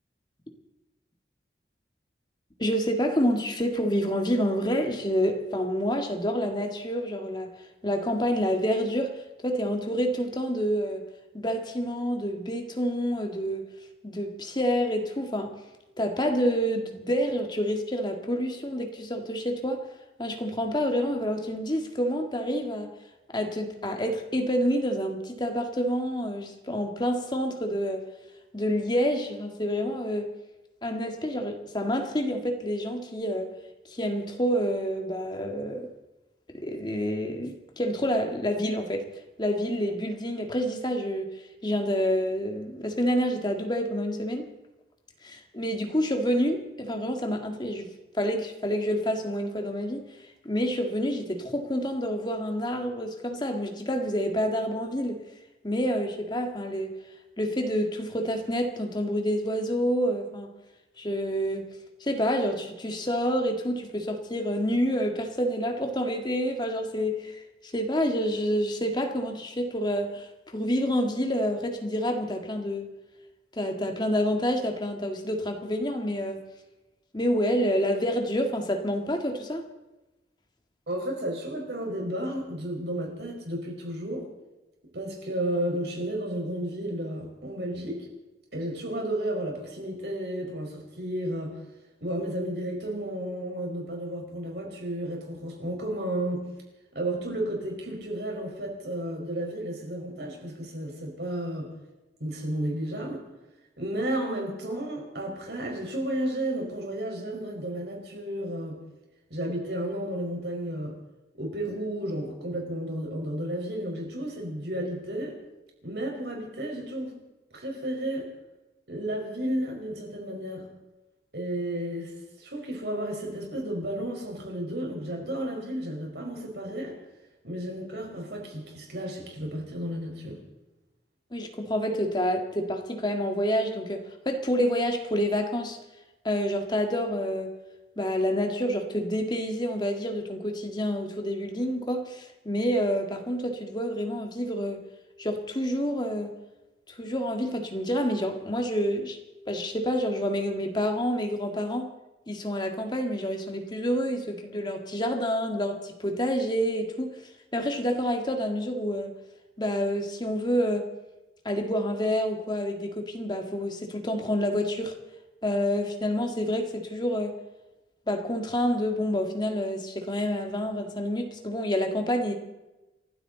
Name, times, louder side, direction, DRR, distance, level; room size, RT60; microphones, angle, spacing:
voice 1, 2.6-7.5 7.8-11.0 11.3-13.7 14.0-15.5 16.0-19.8 20.2-22.9 23.3-28.0 28.5-30.3 30.8-33.5 33.9-35.9 36.5-39.1 39.4-41.3 41.6-44.5 45.2-47.9 48.1-50.1 50.4-55.2 55.6-56.9 57.4-60.5 61.0-61.7 62.0-72.9 73.5-76.4 77.1-79.7 131.3-135.8 136.2-137.5 138.0-144.8 145.2-146.3 147.0-149.2 149.5-151.9 152.3-157.1 157.5-159.1 159.6-160.9 161.5-164.9 165.4-167.4 168.1-172.3, equal, 25° left, 4 dB, 1.9 m, -28 dB
voice 2, 80.9-84.2 84.9-87.9 88.5-91.5 92.0-96.4 96.9-101.7 102.2-103.2 103.8-108.8 109.3-110.9 111.4-115.3 115.8-117.1 117.5-118.3 118.9-120.6 121.3-126.9 127.4-130.4, right 1 dB, 65° right, 1 dB, 4.9 m, -32 dB
29.0 x 12.5 x 4.0 m, 1.1 s
head